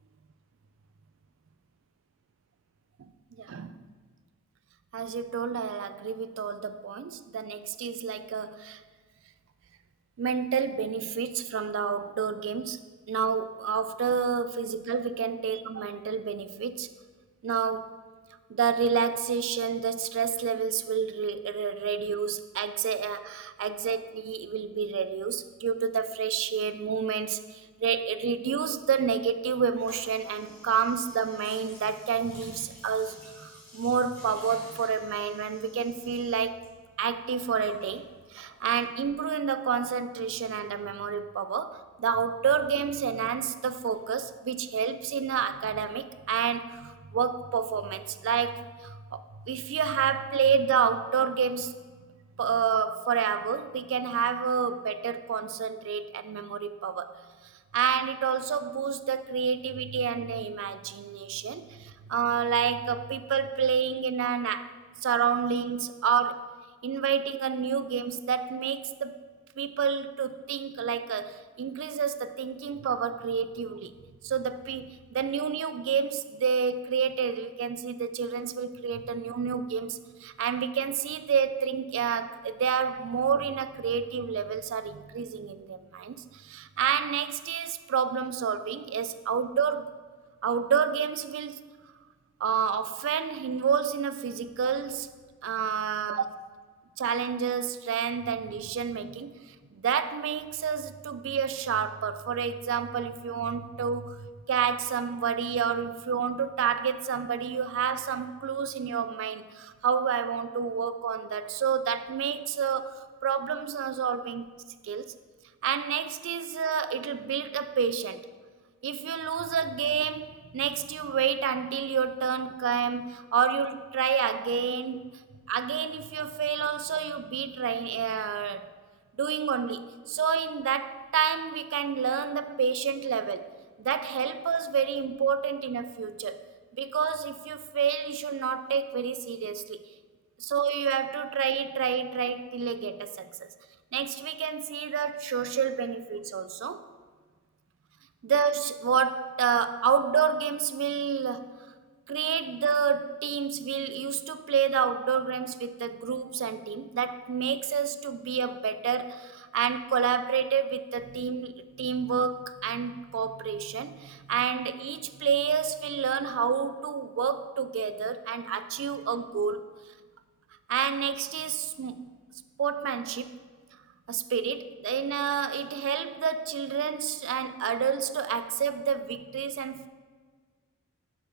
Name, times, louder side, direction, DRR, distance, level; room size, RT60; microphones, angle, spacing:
voice 1, 3.4-3.8 4.9-8.8 10.2-12.8 13.1-16.9 17.4-18.0 18.5-36.6 37.0-51.7 52.4-57.1 57.7-64.7 65.0-66.5 66.8-69.2 69.6-73.9 74.2-89.8 90.4-91.6 92.4-95.1 95.4-96.2 97.0-99.4 99.7-114.5 114.8-115.0 115.6-118.2 118.8-125.2 125.5-128.7 129.2-133.5 133.8-136.4 136.8-139.8 140.4-143.5 143.9-146.8 148.2-151.6 152.1-169.6 170.7-172.0 172.6-173.3 174.1-179.9, right 7 dB, 60° right, 13 dB, 0.3 m, -29 dB
sound 1, 29.8-36.7 36.9-39.3, left 1 dB, 10° left, 1.6 m, -51 dB
5.0 x 4.5 x 6.0 m, 1.5 s
head